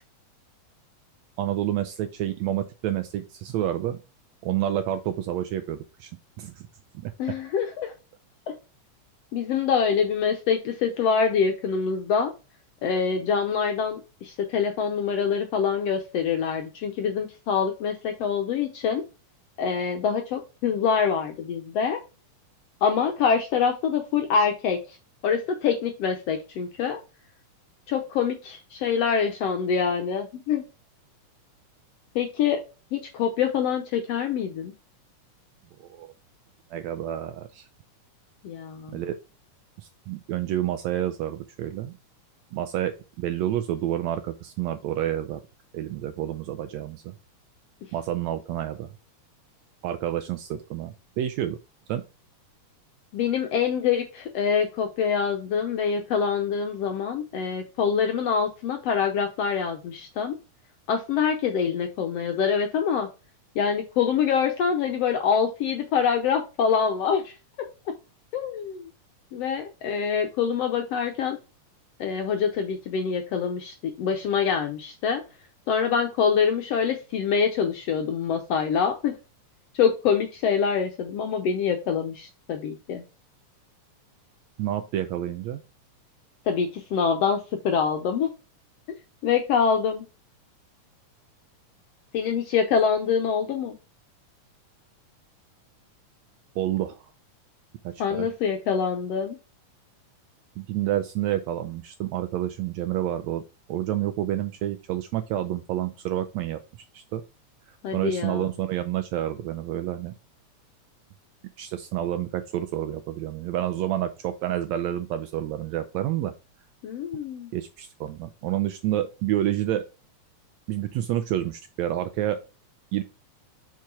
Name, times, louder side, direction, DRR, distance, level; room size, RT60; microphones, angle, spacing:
voice 1, 1.4-4.0 4.4-6.1 6.4-6.7 6.9-7.3 35.8-36.1 36.7-37.7 38.9-39.1 39.8-42.0 42.5-45.4 45.7-47.1 47.9-48.9 49.8-51.6 51.9-52.0 84.6-85.6 96.6-97.0 97.8-98.3 100.6-103.4 103.7-106.6 106.9-107.2 107.9-110.1 111.6-116.3 117.5-119.8 120.7-122.4 122.9-123.0, right 12 dB, 80° right, 9 dB, 1.6 m, -29 dB
voice 2, 7.2-7.9 9.3-12.3 12.8-19.0 19.6-22.0 22.8-24.8 25.2-27.0 27.9-30.6 32.1-32.6 32.9-34.7 38.4-39.0 53.1-60.3 60.9-63.1 63.5-67.3 68.3-68.9 69.3-71.4 72.0-75.2 75.7-79.1 79.7-83.0 86.5-88.3 89.2-90.0 92.1-93.7 98.0-99.4 107.8-108.5 116.8-117.5, left 6 dB, 70° left, 5 dB, 1.6 m, -25 dB
5.7 x 4.7 x 4.6 m, 0.31 s
omnidirectional pair, 3.6 m